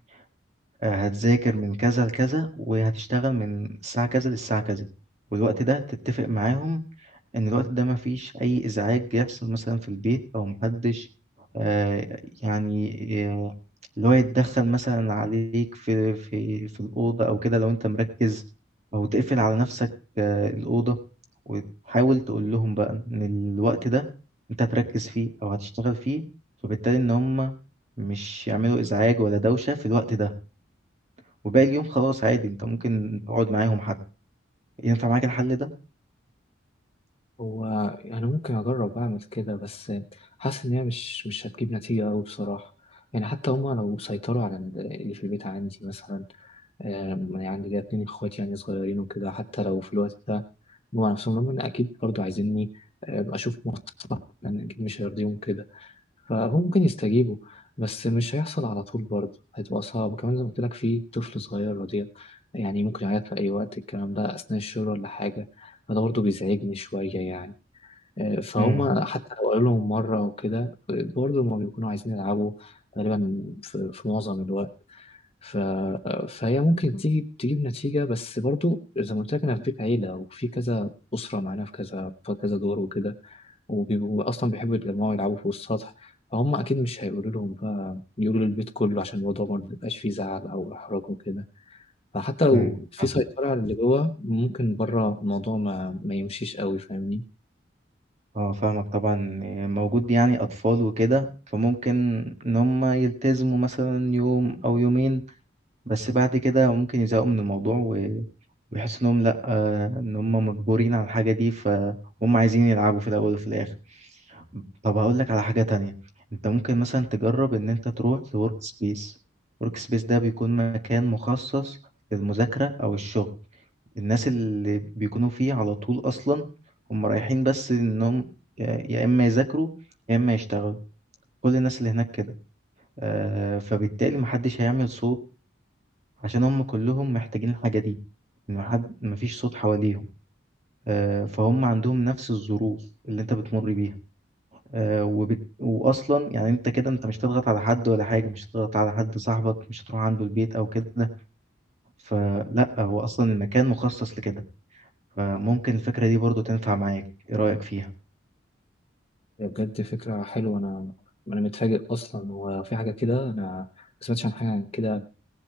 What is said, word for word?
آه، هتذاكر من كذا لكذا وهتشتغل من الساعة كذا للساعة كذا، والوقت ده تتفق معاهم إن الوقت ده مفيش أي إزعاج يحصل مثلا في البيت، أو محدش آه، يعني آه، اللي هو يتدخل مثلا عليك في في في الأوضة أو كده لو أنت مركز، أو تقفل على نفسك آه، الأوضة. وتحاول تقول لهم بقى إن الوقت ده أنت هتركز فيه أو هتشتغل فيه، فبالتالي إن هم مش يعملوا إزعاج ولا دوشة في الوقت ده. وباقي اليوم خلاص عادي، انت ممكن تقعد معاهم حتى. ينفع معاك الحل ده؟ هو يعني ممكن أجرب أعمل كده، بس حاسس إن هي مش مش هتجيب نتيجة أوي بصراحة. يعني حتى هما لو سيطروا على اللي في البيت عندي مثلا، آم، يعني عندي ليا اتنين إخواتي يعني صغيرين وكده، حتى لو في الوقت ده هو نفسهم هم أكيد برضه عايزيني آم، أشوف مصلحة، يعني أكيد مش هيرضيهم كده. فممكن يستجيبوا، بس مش هيحصل على طول برضه، هتبقى صعب كمان زي ما قلت لك في طفل صغير رضيع، يعني ممكن يعيط في أي وقت الكلام ده أثناء الشغل ولا حاجة، فده برضه بيزعجني شوية يعني. آه، فهم امم حتى لو قالوا لهم مرة أو كده برضه هما بيكونوا عايزين يلعبوا غالبا في, في معظم الوقت. ف... فهي ممكن تيجي تجيب نتيجة، بس برضه زي ما قلت لك أنا في بيت عيلة وفي كذا أسرة معانا في كذا في كذا دور وكده، وبيبقوا أصلا بيحبوا يتجمعوا يلعبوا فوق السطح. فهم أكيد مش هيقولوا لهم بقى يقولوا للبيت كله عشان الموضوع ما يبقاش فيه زعل أو إحراج وكده. فحتى لو امم في سيطرة على اللي جوه ممكن بره الموضوع ما, ما يمشيش قوي، فاهمني؟ اه فاهمك طبعا. موجود يعني أطفال وكده، فممكن إن هم يلتزموا مثلا يوم أو يومين، بس بعد كده ممكن يزهقوا من الموضوع و- ويحسوا إنهم لأ، آه، إن هم مجبورين على الحاجة دي، فهم عايزين يلعبوا في الأول وفي الآخر. طب هقول لك على حاجة تانية. انت ممكن مثلا تجرب ان انت تروح لورك سبيس. ورك سبيس ده بيكون مكان مخصص للمذاكرة او الشغل. الناس اللي بيكونوا فيه على طول اصلا هم رايحين بس انهم يا يا اما يذاكروا يا اما يشتغلوا. كل الناس اللي هناك كده. آه، فبالتالي محدش هيعمل صوت، عشان هم كلهم محتاجين الحاجة دي. محد مفيش صوت حواليهم. آه، فهم عندهم نفس الظروف اللي انت بتمر بيها. آه، وبت... واصلا يعني انت كده انت مش هتضغط على حد ولا حاجه، مش هتضغط على حد صاحبك، مش هتروح عنده البيت او كده. فلا، هو اصلا المكان مخصص لكده. فممكن الفكره دي برضو تنفع معاك. ايه رايك فيها؟ هي بجد فكرة حلوة. أنا أنا متفاجئ أصلا، هو في حاجة كده أنا ما سمعتش عن حاجة كده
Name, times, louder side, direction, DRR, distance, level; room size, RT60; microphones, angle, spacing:
voice 1, 0.8-4.9 5.3-6.8 7.3-11.1 11.5-12.1 12.4-13.5 14.0-18.4 18.9-19.9 20.2-21.0 21.5-21.6 21.9-24.1 24.6-26.2 26.6-27.5 28.0-30.3 31.4-33.9 34.8-35.7 68.6-68.8 92.5-92.7 98.3-101.3 101.5-105.2 105.9-108.2 108.7-111.9 112.2-113.7 114.3-115.9 116.4-119.1 119.6-121.8 122.1-123.3 124.0-126.5 126.9-128.3 128.6-129.7 130.1-130.8 131.4-132.3 133.0-135.2 136.2-138.0 138.5-140.0 140.9-142.8 143.0-143.9 144.7-151.1 152.1-154.4 155.2-157.0 157.3-157.9, right 2 dB, 35° right, 6 dB, 1.9 m, -24 dB
voice 2, 37.4-50.4 50.7-53.6 54.1-55.9 56.3-59.3 59.5-67.5 67.8-91.8 92.1-97.2 159.4-160.9 161.3-165.0, left 1 dB, 30° left, 7 dB, 1.2 m, -28 dB
19.0 x 7.5 x 4.7 m, 0.34 s
head